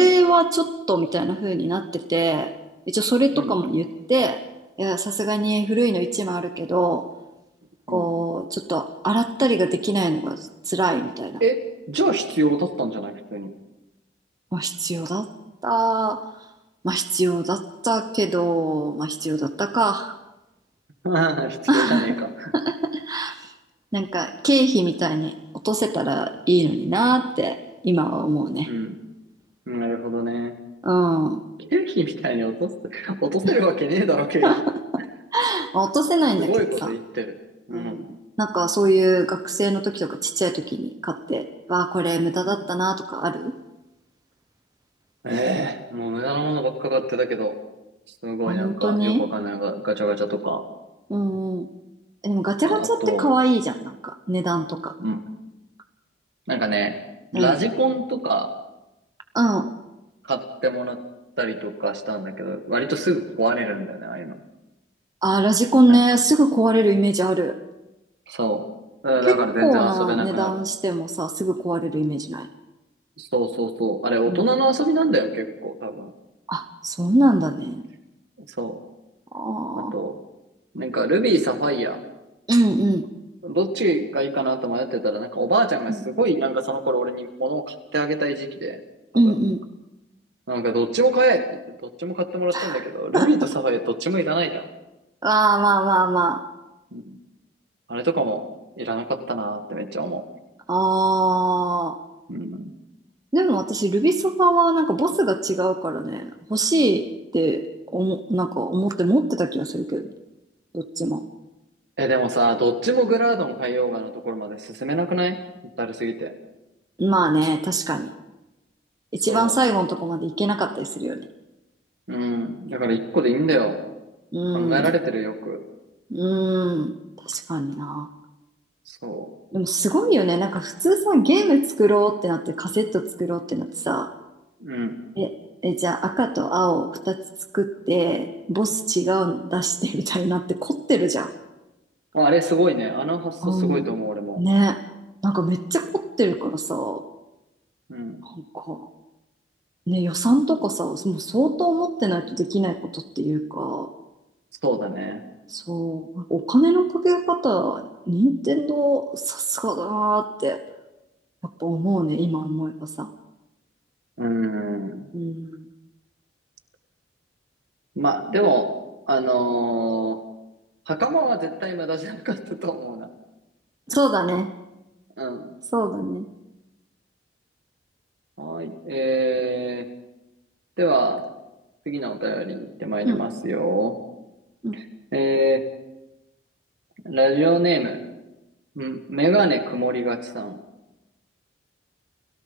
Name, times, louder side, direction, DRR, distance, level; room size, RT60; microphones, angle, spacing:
voice 1, 0.0-2.5 2.9-4.4 4.8-7.0 7.9-11.4 14.5-15.3 15.6-16.2 16.8-20.1 21.7-22.2 22.5-23.5 23.9-25.3 25.6-27.6 27.8-28.7 30.8-31.4 33.4-33.5 34.4-34.6 34.9-35.0 35.3-36.5 36.8-36.9 37.7-43.5 48.5-49.2 51.1-51.7 52.2-54.9 57.3-57.6 59.3-59.7 65.2-67.6 69.2-72.5 74.3-74.5 76.5-77.8 79.3-80.0 82.5-83.1 89.1-89.6 92.5-92.8 93.1-93.3 95.2-96.4 100.7-102.0 103.3-107.1 107.3-107.6 107.9-110.1 110.7-111.2 117.0-118.1 119.1-121.3 124.3-124.9 126.1-126.9 127.2-128.1 129.5-134.1 135.2-135.3 135.6-137.2 137.5-141.3 143.4-143.9 144.4-144.8 145.2-147.0 148.2-148.9 149.9-153.9 155.5-160.6 161.6-163.1 165.1-165.6 173.9-174.5 175.7-176.2 183.0-183.2 184.6-184.8, right 2 dB, 20° right, 8 dB, 0.9 m, -22 dB
voice 2, 3.3-3.6 7.9-8.1 11.4-11.6 11.9-13.5 21.0-22.5 28.6-28.9 29.7-30.5 31.7-34.5 36.4-37.3 37.7-38.0 42.4-42.6 45.2-47.6 48.2-50.6 52.7-53.3 55.0-55.2 56.5-57.0 57.3-58.5 60.3-61.0 61.4-64.4 65.9-66.0 68.3-70.5 73.2-76.1 78.6-78.8 79.9-80.1 80.7-82.0 83.4-88.8 89.2-89.3 90.5-94.6 96.9-97.2 97.9-98.4 98.8-100.2 102.3-102.7 112.0-115.4 115.8-116.3 119.3-119.5 122.1-123.8 124.5-125.6 128.9-129.3 134.6-135.0 142.1-144.4 147.9-148.2 154.6-155.2 164.2-165.0 168.0-168.7 169.1-170.2 170.9-173.1 175.2-175.5 178.4-179.9 180.8-181.2 181.9-184.0 184.7-184.8 185.1-185.6 187.0-188.0 188.8-190.6, right 2 dB, 70° right, 7 dB, 1.7 m, -23 dB
30.0 x 18.0 x 5.4 m, 0.95 s
head